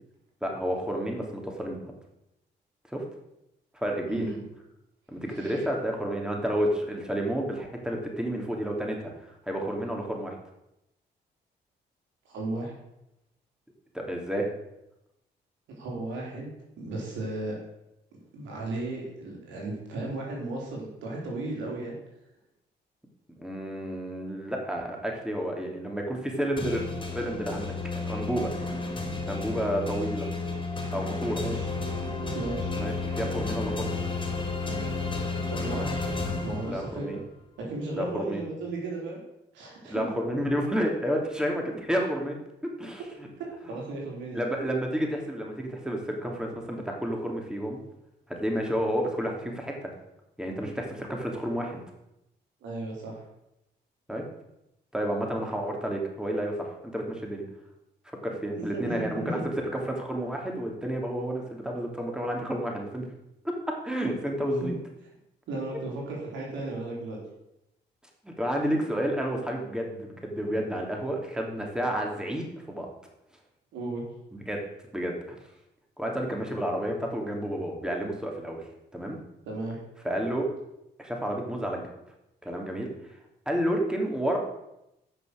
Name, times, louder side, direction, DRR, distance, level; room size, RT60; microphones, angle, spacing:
voice 1, 0.4-1.8 2.9-3.0 3.7-4.3 5.1-10.4 13.9-14.5 23.4-26.8 27.1-27.7 28.0-28.5 29.3-30.3 30.9-31.4 32.8-33.9 36.7-37.2 37.9-38.4 39.8-42.4 42.6-43.3 44.3-47.8 48.3-49.9 50.4-51.8 54.1-54.2 54.9-57.4 58.2-59.4 59.9-63.1 63.4-63.5 63.8-64.7 68.2-72.9 74.5-74.6 74.9-75.2 76.0-78.6 78.9-79.2 80.0-80.5 81.0-81.9 82.4-82.9 83.5-84.4, equal, 5° right, 0 dB, 2.8 m, -30 dB
voice 2, 4.1-4.4 5.3-5.6 12.3-12.7 15.8-17.6 18.3-21.9 31.4-31.7 32.3-32.8 35.4-35.9 36.4-37.3 37.6-39.2 39.5-40.1 43.4-44.5 52.6-53.2 58.6-59.5 64.6-64.7 65.5-67.2 73.7-74.1 79.5-79.8, right 2 dB, 90° right, -2 dB, 3.3 m, -35 dB
sound 1, 26.6-37.2, left 3 dB, 25° left, 3.2 m, -32 dB
10.0 x 6.2 x 6.5 m, 0.87 s
supercardioid pair, 65°, 19 cm